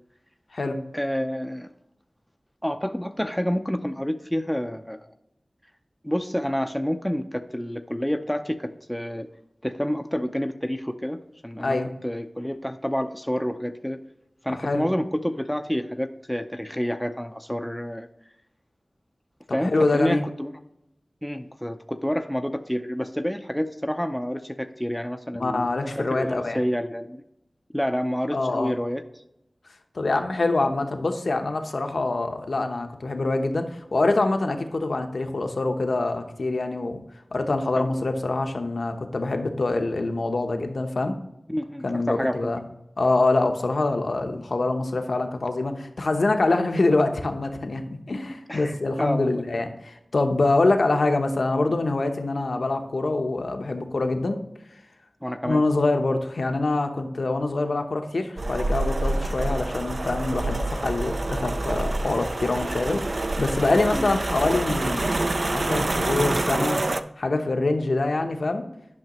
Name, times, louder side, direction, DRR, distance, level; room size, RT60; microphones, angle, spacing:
voice 1, 0.9-1.7 2.6-5.1 6.0-9.3 9.6-11.2 11.4-11.8 12.0-14.0 14.4-18.1 19.5-20.5 21.2-27.2 27.7-29.0 37.8-37.9 41.5-42.5 48.5-49.4 55.2-55.6 63.9-64.1, equal, 5° left, 6 dB, 0.5 m, -28 dB
voice 2, 19.5-20.2 25.4-26.6 28.3-28.8 29.9-37.0 37.3-41.1 41.8-42.6 43.0-54.4 55.5-63.0 63.4-65.2 65.4-66.8 67.2-68.6, left 2 dB, 80° left, 5 dB, 0.8 m, -25 dB
sound 1, 58.4-67.0, right 2 dB, 60° right, 0.4 m, -27 dB
10.5 x 5.8 x 3.0 m, 0.84 s
wide cardioid pair, 65°, 0 cm